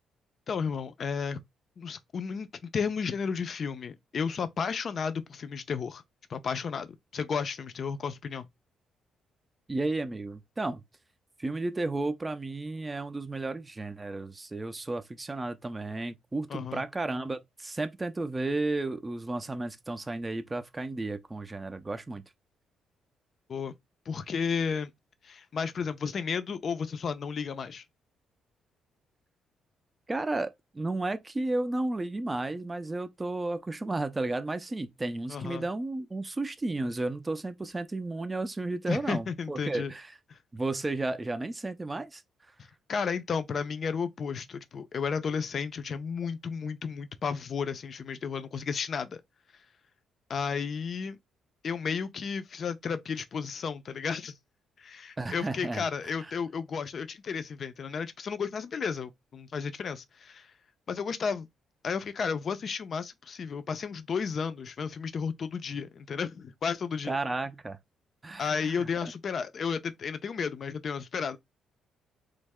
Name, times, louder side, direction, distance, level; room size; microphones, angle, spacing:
voice 1, 0.5-1.4 1.8-6.0 6.3-8.5 16.5-16.8 23.5-23.7 24.1-24.9 25.2-27.8 35.3-35.7 38.9-39.9 40.3-40.4 42.9-49.2 50.3-51.2 51.6-54.4 54.8-60.5 60.9-61.5 61.8-67.2 68.4-71.4, left 6 dB, 50° left, 0.5 m, -33 dB
voice 2, 9.7-10.8 11.4-22.2 30.1-40.1 40.5-42.2 55.2-55.9 56.2-56.3 67.1-67.8 68.2-69.1, right 2 dB, 20° right, 0.4 m, -33 dB
3.1 x 2.0 x 3.5 m
cardioid pair, 90°, 0 cm